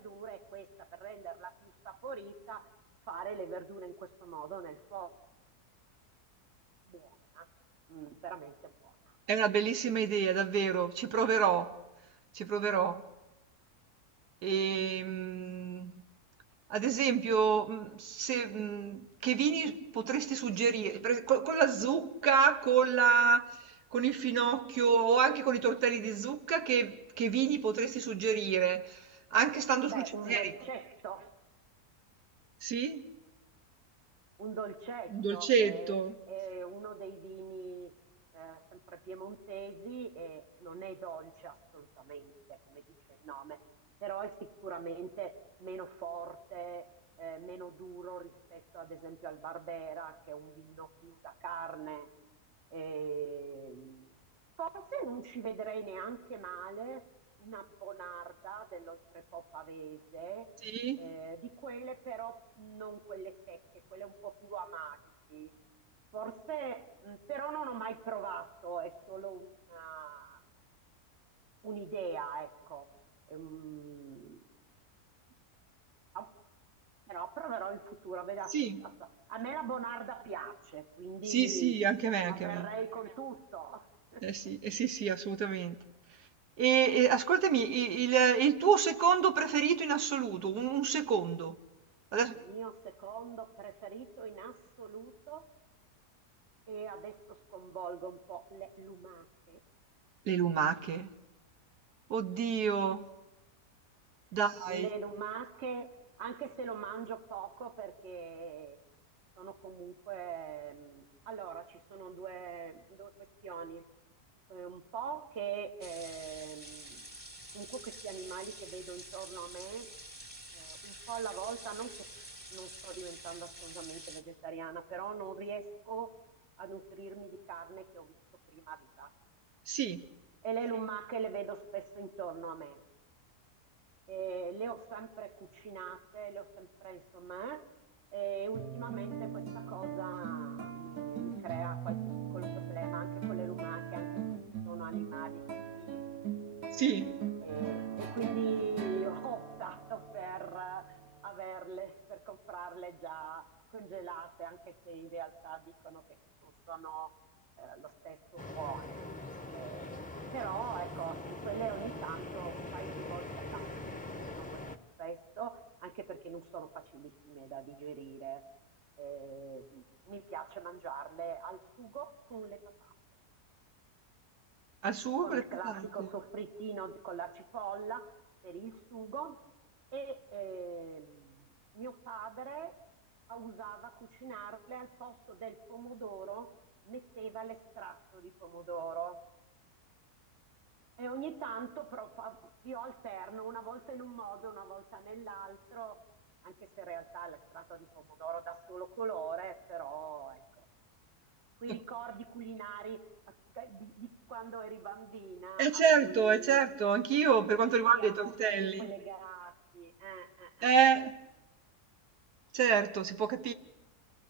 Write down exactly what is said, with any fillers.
verdure, e questa per renderla più saporita fare le verdure in questo modo nel fuoco. Buona, mm, veramente buona. È una bellissima idea, davvero, ci proverò, ci proverò. E, mm, ad esempio, mm, se, mm, che vini potresti suggerire? Per- Con, con la zucca, con la, con il finocchio o anche con i tortelli di zucca, che, che vini potresti suggerire? Anche stando sul Beh, un generico. dolcetto, Sì? un Un dolcetto, dolcetto. è, è uno dei vini eh, sempre piemontesi e non è dolce assolutamente, come dice il nome, però è sicuramente meno forte, eh, meno duro rispetto ad esempio al Barbera, che è un vino più da carne. E forse non ci vedrei neanche male una Bonarda dell'Oltrepò Pavese, Sì? eh, di quelle però non quelle secche, quelle un po' più amarsi. Forse, mh, però non ho mai provato, è solo una- un'idea, ecco. Ehm, ah, però proverò in futuro, vedrà. Sì, A me la Bonarda piace, sì, sì, quindi anche a me, la anche a me. terrei con tutto. Eh sì, eh sì, sì, assolutamente. E, e ascoltami, il, il tuo secondo preferito in assoluto, un, un secondo. Adesso- Il mio secondo preferito in assoluto, e adesso sconvolgo un po' le lumache. le lumache. Oddio, dai. Le lumache, anche se lo mangio poco perché sono comunque... Allora, ci sono due, due questioni. Eh, un po' che ehm, comunque questi animali che vedo intorno a me, eh, un po' alla volta, non che non sto diventando assolutamente vegetariana, però non riesco a nutrirmi di carne che ho visto prima viva. Sì, E le lumache le vedo spesso intorno a me. E le ho sempre cucinate, le ho sempre, insomma, eh, e ultimamente questa cosa mi crea qualche piccolo problema anche con le lumache, anche se sono animali cattivi. sì. E, e quindi ho optato per averle, per comprarle già congelate, anche se in realtà dicono che non sono eh, lo stesso buone. Eh, però ecco, quelle ogni tanto, un paio di volte all'anno, non molto spesso, anche perché non sono facilissime da digerire. Eh, mi piace mangiarle al sugo con le patate, Al sugo con con le il classico patate. soffrittino di- con la cipolla per il sugo. E ehm, mio padre usava cucinarle al posto del pomodoro, metteva l'estratto di pomodoro. E ogni tanto però fa- io alterno una volta in un modo, una volta nell'altro, anche se in realtà l'estratto di pomodoro dà solo colore, però ecco, quei ricordi culinari eh, di, di quando eri bambina Eh a certo, eh cui certo, anch'io per quanto riguarda i siamo tortelli. collegati. Eh, eh, eh. Eh, certo, si può capire.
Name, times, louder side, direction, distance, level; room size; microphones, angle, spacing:
voice 1, 0.0-2.7 3.1-5.1 6.9-7.5 7.9-8.9 29.8-31.3 34.4-36.0 36.3-38.0 38.3-42.8 43.1-43.6 44.0-45.3 45.6-46.9 47.2-52.1 52.7-54.1 54.6-57.0 57.4-60.5 61.0-63.6 63.9-65.0 65.3-65.5 66.1-70.4 71.6-72.9 73.3-74.4 76.1-76.3 77.1-81.8 82.2-84.3 92.4-95.5 96.7-99.6 104.7-105.9 106.2-108.8 109.4-113.1 113.4-113.8 114.5-117.0 117.5-119.9 120.5-121.9 122.5-126.1 126.6-128.1 128.5-129.1 130.4-132.8 134.1-137.6 138.1-142.0 142.3-145.4 145.7-146.0 147.4-151.0 151.2-156.0 156.4-157.1 157.6-159.0 159.5-159.9 160.3-164.6 165.0-168.4 169.0-172.9 175.2-178.1 178.4-179.4 179.9-181.5 181.7-182.8 183.3-186.5 186.8-189.2 191.0-196.0 196.4-200.4 201.6-206.6 207.6-210.7, right 7 dB, 50° right, 1.3 m, -42 dB
voice 2, 9.3-11.7 12.3-13.0 14.4-15.9 16.7-23.4 23.9-28.8 29.3-30.5 32.6-33.0 35.1-36.1 60.7-61.0 78.5-78.8 81.3-82.7 84.2-85.8 86.6-91.5 92.1-92.3 100.3-101.1 102.1-103.1 104.3-104.9 129.7-130.0 146.7-147.1 174.8-175.7 205.6-208.9 210.6-211.1 212.5-213.5, right 7 dB, 90° right, 1.5 m, -28 dB
sound 1, 115.8-124.2, right 1 dB, 20° right, 2.3 m, -49 dB
sound 2, 138.5-151.3, right 10 dB, 65° right, 1.5 m, -40 dB
sound 3, 158.4-164.8, left 2 dB, 10° left, 0.6 m, -43 dB
29.5 x 18.5 x 7.0 m
omnidirectional pair, 1.6 m